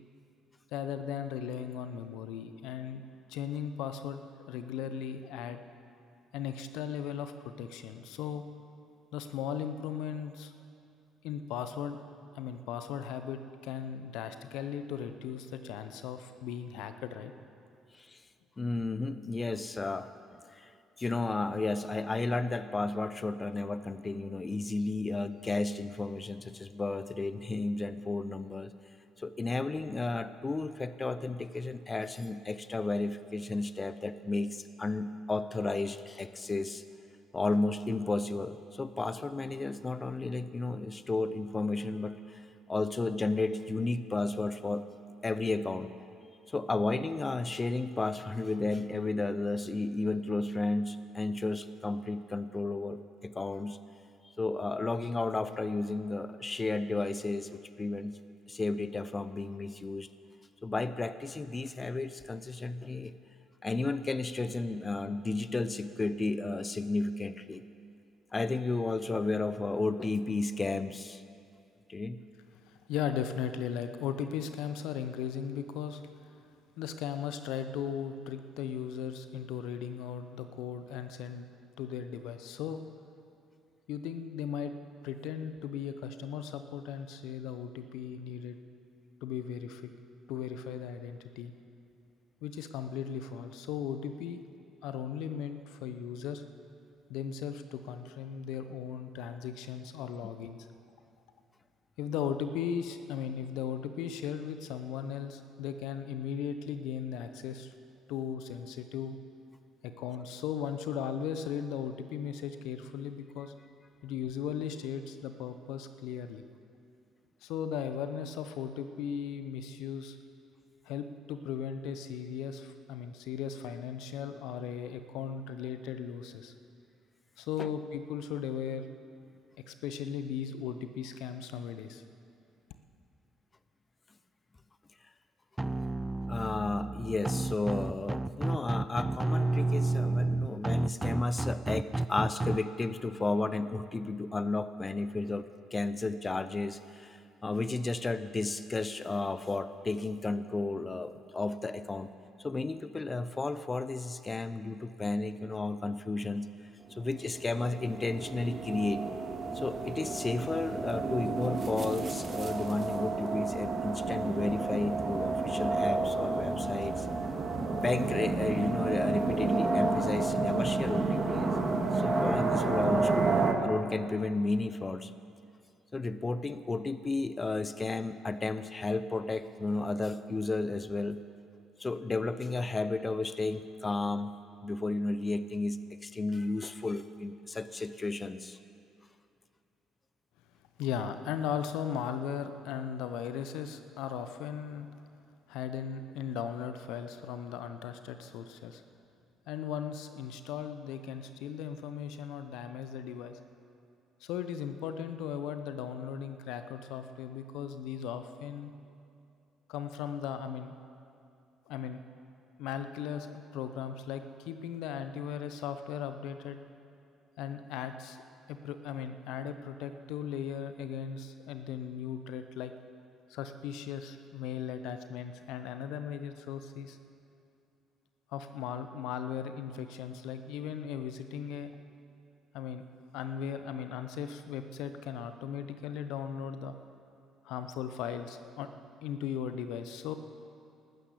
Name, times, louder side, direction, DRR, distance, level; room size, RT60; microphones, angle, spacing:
voice 1, 0.7-3.0 3.3-5.6 6.3-8.4 9.1-10.5 11.2-12.0 12.3-17.3 72.6-76.1 76.8-81.5 81.8-82.8 83.9-84.7 85.0-88.6 89.2-89.9 90.3-91.5 92.4-94.4 94.8-96.4 97.1-100.7 102.0-107.7 108.1-109.2 109.8-113.5 114.0-116.4 117.4-120.2 120.8-126.5 127.4-128.9 129.7-132.0 190.8-194.9 195.5-198.8 199.5-203.4 204.2-208.7 209.7-210.7 211.7-212.0 212.6-216.6 217.4-218.2 218.5-222.7 223.3-227.0 228.3-231.7 232.5-232.8 233.1-236.8 237.4-238.7 239.0-240.1, left 8 dB, 70° left, 10 dB, 0.7 m, -37 dB
voice 2, 18.6-20.1 20.5-20.7 21.0-28.7 29.2-36.8 37.3-42.4 42.7-44.9 45.2-45.9 46.5-53.8 54.4-58.2 58.5-60.1 60.6-63.1 63.6-67.6 68.3-71.2 71.9-72.2 127.6-127.7 136.3-152.1 152.4-156.5 156.9-159.0 159.5-167.1 167.7-171.5 171.9-173.1 173.6-175.1 175.9-181.2 181.8-184.3 184.6-188.6, left 3 dB, 30° left, 13 dB, 0.7 m, -33 dB
sound 1, 135.6-142.6, right 2 dB, 15° right, 0.4 m, -31 dB
Plane on descent passing over, 157.3-173.5, right 3 dB, 40° right, 1.9 m, -30 dB
13.0 x 12.5 x 8.4 m, 2.5 s
hypercardioid pair, 50°, 0 cm